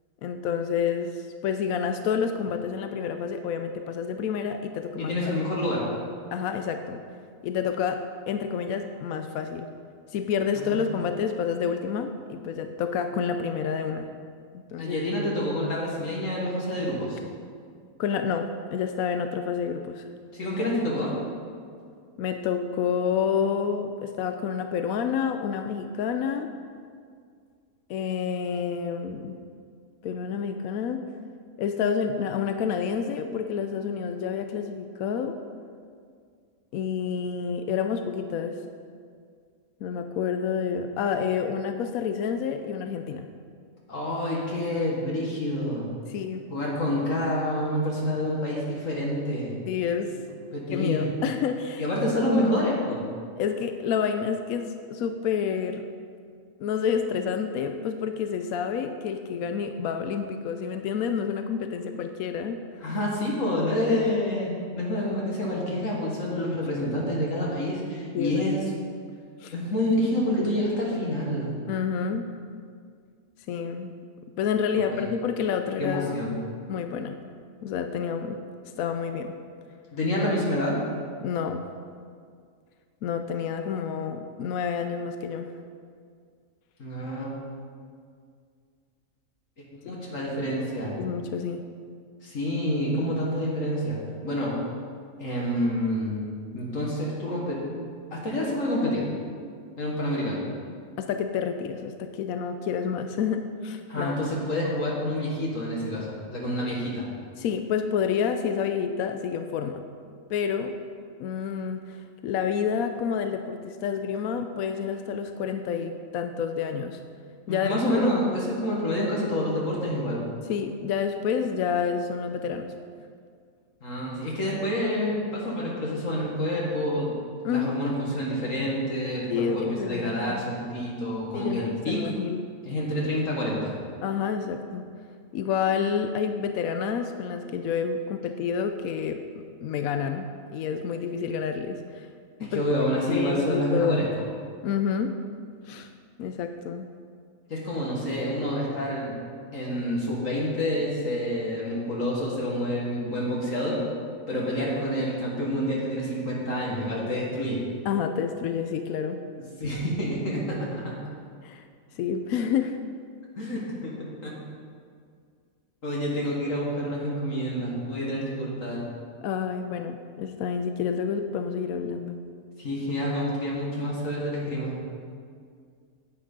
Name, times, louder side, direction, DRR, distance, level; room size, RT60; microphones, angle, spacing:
voice 1, 0.2-5.1 6.3-7.0 7.4-9.7 10.1-14.1 14.7-15.0 18.0-20.1 22.2-26.5 27.9-29.4 30.0-31.1 31.6-35.4 36.7-38.6 39.8-43.3 46.1-46.4 49.7-50.2 50.7-51.9 53.4-55.8 56.6-62.6 68.1-68.4 69.4-69.5 71.7-72.3 73.5-73.9 74.4-76.2 76.7-77.2 77.6-78.4 78.8-79.3 81.2-81.7 83.0-85.5 89.9-90.0 91.0-91.6 101.0-104.2 107.4-109.8 110.3-110.8 111.2-117.0 117.5-117.8 118.0-118.1 120.5-122.7 127.4-127.9 129.3-130.4 131.3-132.4 134.0-134.9 135.3-142.1 142.4-142.7 143.1-144.1 144.6-145.2 145.7-145.9 146.2-146.9 157.8-159.2 161.4-161.6 161.9-162.8 169.2-172.2, left 7 dB, 85° left, 7 dB, 1.0 m, -29 dB
voice 2, 5.0-5.8 10.5-10.8 14.8-17.2 20.3-21.1 43.9-45.9 46.5-49.5 50.5-51.1 51.8-53.0 62.8-68.6 69.5-71.5 74.8-75.1 75.8-76.3 79.9-80.7 86.8-87.4 89.7-90.9 92.2-94.0 94.2-94.5 95.2-96.2 96.5-97.6 98.1-99.0 99.8-100.4 103.9-107.0 117.5-120.2 123.8-127.1 127.5-132.0 132.7-133.7 142.4-144.1 147.5-149.2 149.5-153.8 154.3-157.6 159.6-160.9 163.4-163.9 164.2-164.4 165.8-168.8 172.6-174.7, left 1 dB, 65° left, -4 dB, 2.0 m, -28 dB
9.7 x 8.9 x 5.3 m, 2.1 s
omnidirectional pair, 1.5 m